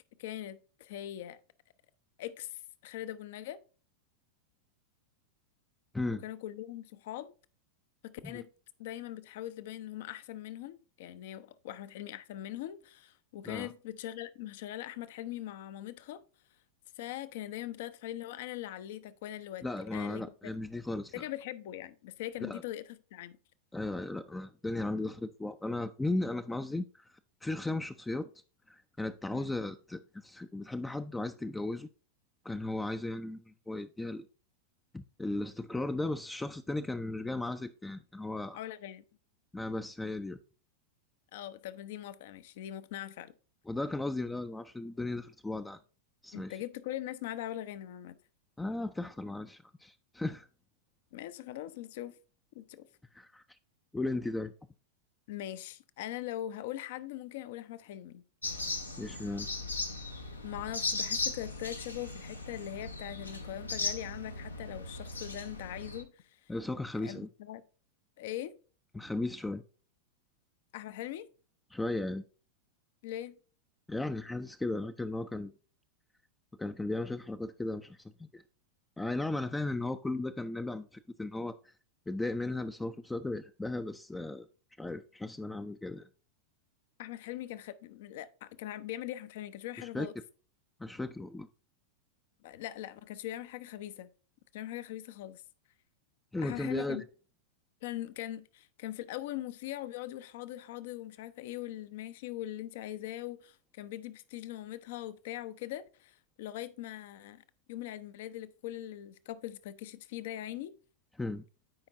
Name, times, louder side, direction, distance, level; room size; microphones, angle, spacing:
voice 1, 0.2-1.4 2.2-3.6 6.2-7.3 8.0-8.5 8.8-16.2 17.0-20.2 21.1-23.4 29.3-29.5 38.5-39.0 41.3-43.3 46.3-48.1 51.1-52.2 52.6-52.9 55.3-58.2 60.4-66.5 67.0-67.6 68.2-68.5 70.7-71.3 73.0-73.4 87.0-90.1 92.4-94.1 94.5-95.4 96.4-97.0 97.8-110.7, left 13 dB, 55° left, 0.6 m, -41 dB
voice 2, 19.6-21.1 22.4-22.6 23.7-28.3 28.7-31.9 32.4-34.3 34.9-38.6 39.5-40.4 43.7-45.8 46.2-46.6 48.6-50.5 53.1-53.4 53.9-54.5 59.0-59.5 66.5-67.3 68.9-69.6 71.7-72.2 73.9-75.5 76.6-78.4 79.0-81.7 82.1-84.5 84.8-86.1 89.8-90.1 90.8-91.5 96.3-97.0 111.2-111.4, left 2 dB, 10° left, 0.4 m, -36 dB
sound 1, 58.4-66.0, left 3 dB, 80° left, 0.9 m, -37 dB
12.5 x 5.1 x 2.6 m
figure-of-eight pair, 90°, 0 cm